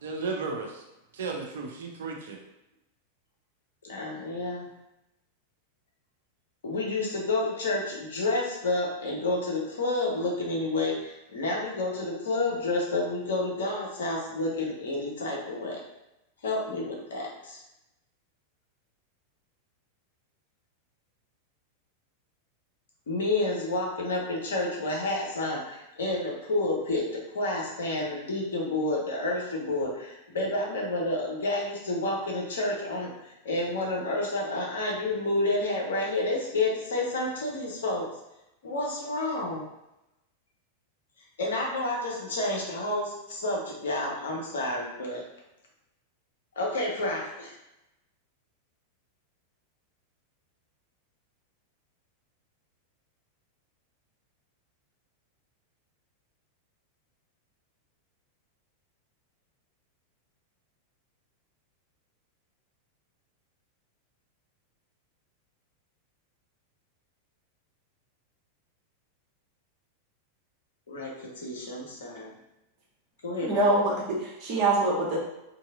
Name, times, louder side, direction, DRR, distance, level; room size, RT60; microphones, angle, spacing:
voice 1, 0.0-0.8 1.1-2.4, right 4 dB, 60° right, 1 dB, 0.4 m, -34 dB
voice 2, 3.8-4.7 6.6-15.8 16.4-17.6 23.1-27.0 27.3-38.1 38.6-39.6 41.4-45.2 46.6-47.5 70.9-72.3 73.2-73.7, left 2 dB, 65° left, -1 dB, 0.8 m, -30 dB
voice 3, 73.4-75.2, right 2 dB, 40° right, -4 dB, 1.0 m, -25 dB
3.1 x 2.6 x 2.5 m, 0.91 s
figure-of-eight pair, 90°, 0 cm